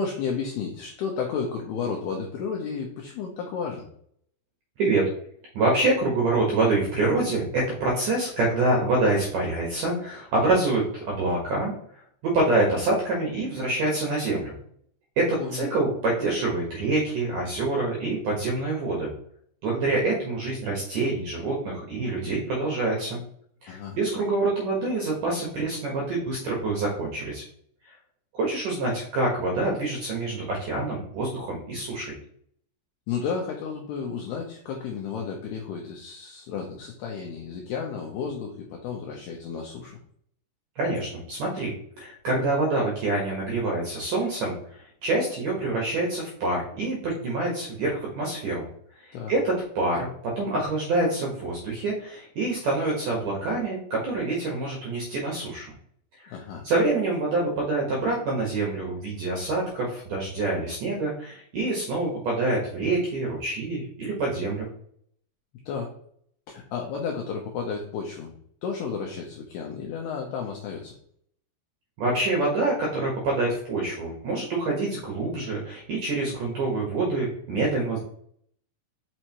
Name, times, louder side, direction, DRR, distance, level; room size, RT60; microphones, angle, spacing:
voice 1, 0.0-3.9 15.4-15.6 23.7-24.0 33.1-40.0 49.1-49.3 56.3-56.6 65.7-65.9 66.5-68.3 68.6-70.9, left 6 dB, 85° left, 1 dB, 2.3 m, -32 dB
voice 2, 5.5-11.7 12.2-14.6 15.2-19.1 19.6-23.2 23.6-27.4 28.3-32.2 40.8-41.7 42.0-48.7 49.1-55.7 56.3-56.4 56.6-64.7 72.0-78.0, right 2 dB, 70° right, -2 dB, 2.0 m, -26 dB
6.5 x 5.6 x 3.0 m, 0.64 s
omnidirectional pair, 5.8 m